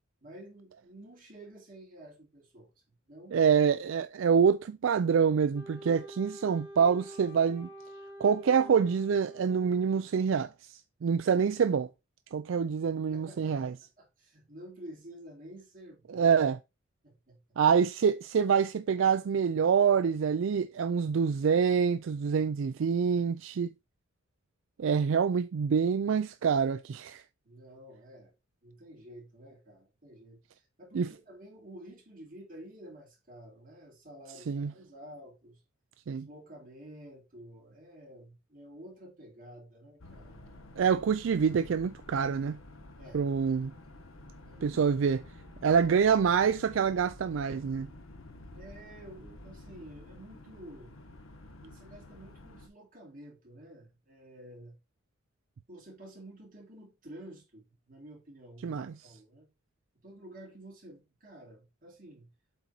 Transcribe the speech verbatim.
Mas não chega a cem reais por pessoa, assim. Não... É, é, é outro padrão mesmo, porque aqui em São Paulo você vai. Qualquer rodízio é, é no mínimo cem reais. Não precisa nem ser bom. Qualquer rodízio é no mínimo cem reais. Não precisa nem ser bom. É. Aí você vai você pegar as melhores ali, é uns duzentos, duzentos e vinte. É realmente bem mais caro aqui. Não, é. Não tem jeito, né, cara? Não tem jeito. É E porque também o ritmo de vida aí é mais caro, né? Os salários são sim, mais altos, sim. deslocamento, é, é outra pegada, né, cara? É, o custo de vida aqui é muito caro, né? Para É, um é muito. pessoa viver. Ela ganha mais, só que ela gasta mais, né? É, eu- assim, é muito. Você gasta muito com deslocamento, né? É, você passa muito tempo no trânsito, na minha opinião, em São Demais. Paulo, né? Todo lugar que você. Cara, assim.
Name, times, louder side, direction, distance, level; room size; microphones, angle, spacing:
voice 1, 0.2-2.7 3.1-3.5 13.0-16.3 17.0-17.4 27.4-28.3 28.6-35.6 36.1-40.5 43.0-43.3 44.4-44.9 45.9-46.0 48.5-50.9 51.6-54.8 55.7-59.5 60.0-62.3, right 1 dB, 40° right, 3.6 m, -50 dB
voice 2, 3.3-7.7 8.2-11.9 12.3-13.7 16.1-16.6 17.6-23.7 24.8-27.2 30.9-31.1 34.5-34.7 36.1-36.3 40.8-42.6 43.1-43.7 44.6-45.2 45.6-47.9 58.6-59.1, right 6 dB, 70° right, 0.4 m, -26 dB
Wind instrument woodwind instrument, 5.5-10.1, right 1 dB, 20° right, 3.4 m, -47 dB
sound 1, 40.0-52.7, left 1 dB, 90° left, 1.3 m, -50 dB
7.8 x 4.1 x 4.5 m
head